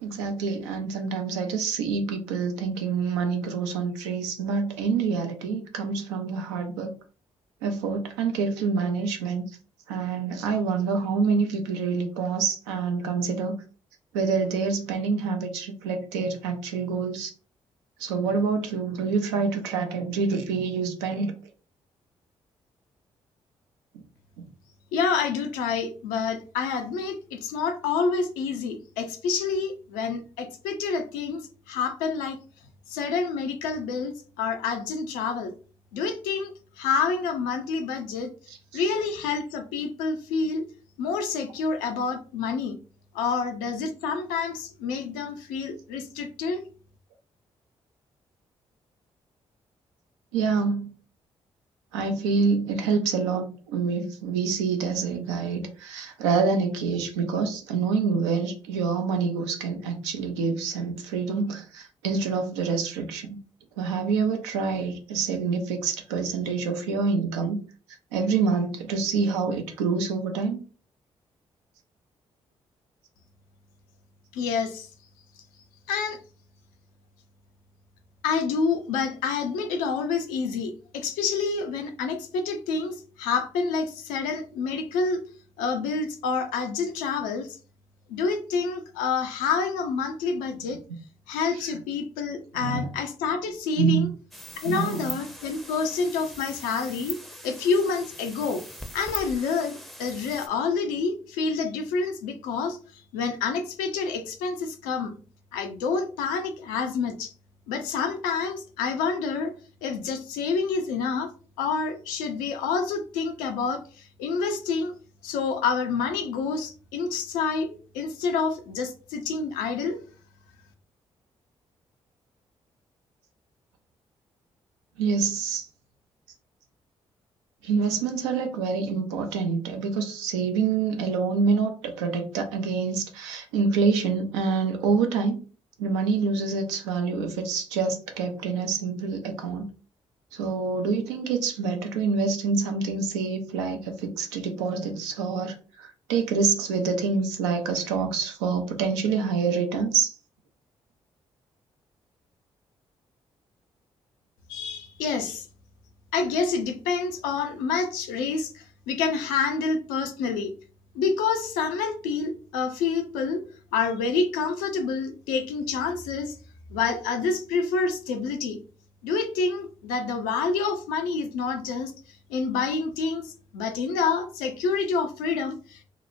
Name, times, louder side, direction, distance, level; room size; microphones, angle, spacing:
voice 1, 0.0-6.9 7.6-9.5 9.9-13.6 14.1-17.3 18.0-21.3 38.7-38.8 50.3-50.9 51.9-63.4 63.8-67.6 68.1-70.6 92.5-92.9 93.8-94.1 94.6-95.1 125.0-125.7 127.6-135.4 135.8-139.7 140.3-150.1, right 5 dB, 80° right, 0.5 m, -26 dB
voice 2, 24.9-31.4 31.7-32.4 32.9-35.5 35.9-36.5 36.8-38.3 38.7-40.6 41.0-42.8 43.1-46.6 74.3-74.9 75.9-76.2 78.2-85.2 85.6-87.5 88.1-90.8 91.3-94.1 94.6-97.2 97.4-98.6 98.9-102.8 103.1-105.2 105.5-107.3 107.7-109.5 109.8-111.3 111.6-114.9 115.2-117.7 117.9-120.0 154.5-155.5 156.1-160.5 160.9-163.4 163.7-166.4 166.7-168.6 169.0-171.9 172.3-175.8, left 5 dB, 75° left, 0.5 m, -28 dB
sound 1, 94.3-100.5, equal, ahead, 0.5 m, -41 dB
2.8 x 2.1 x 2.4 m
hypercardioid pair, 40°, 14 cm